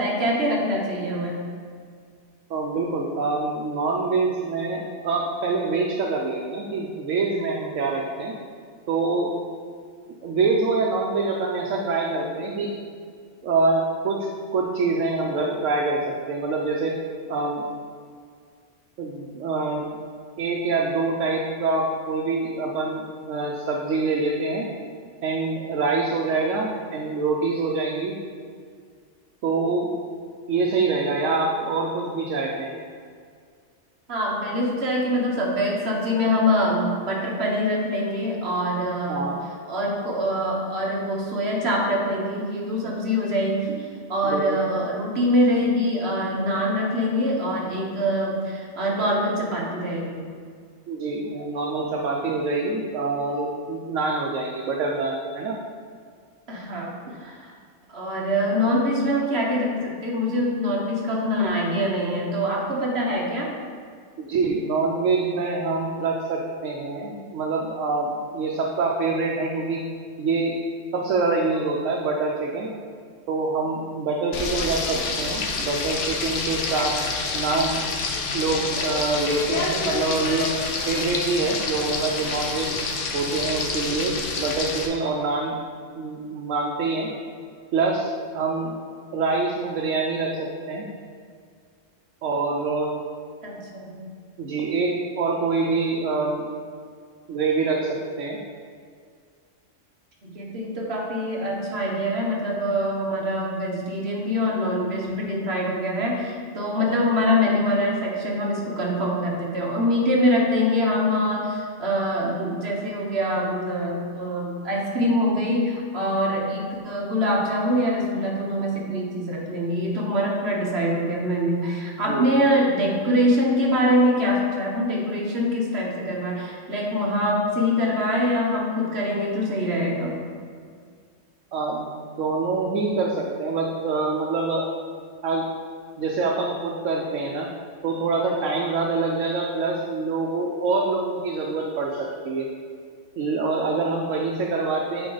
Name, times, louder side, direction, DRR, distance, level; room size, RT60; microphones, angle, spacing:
voice 1, 0.0-1.5 34.1-39.2 39.7-50.3 56.5-57.5 57.9-63.5 93.4-94.0 100.2-130.2, equal, 55° right, -2 dB, 1.5 m, -24 dB
voice 2, 2.5-8.3 8.9-9.3 10.2-12.7 13.4-14.2 14.5-16.9 17.3-17.7 19.0-19.9 20.4-24.7 25.2-28.2 29.4-29.9 30.5-32.7 39.1-39.4 44.2-44.6 50.9-55.6 64.2-69.8 70.2-70.5 70.9-72.7 73.3-76.9 77.3-77.9 78.3-80.6 80.9-82.7 83.1-85.6 86.0-87.1 87.7-88.1 88.3-88.7 89.1-90.9 92.2-93.0 94.4-96.5 97.3-98.4 122.1-122.4 131.5-134.7 135.2-135.5 136.0-137.5 137.8-142.5 143.2-145.1, right 3 dB, 85° right, -1 dB, 1.1 m, -25 dB
Frying (food), 74.3-84.9, left 4 dB, 75° left, 1.1 m, -28 dB
8.4 x 4.5 x 3.9 m, 2.1 s
omnidirectional pair, 1.3 m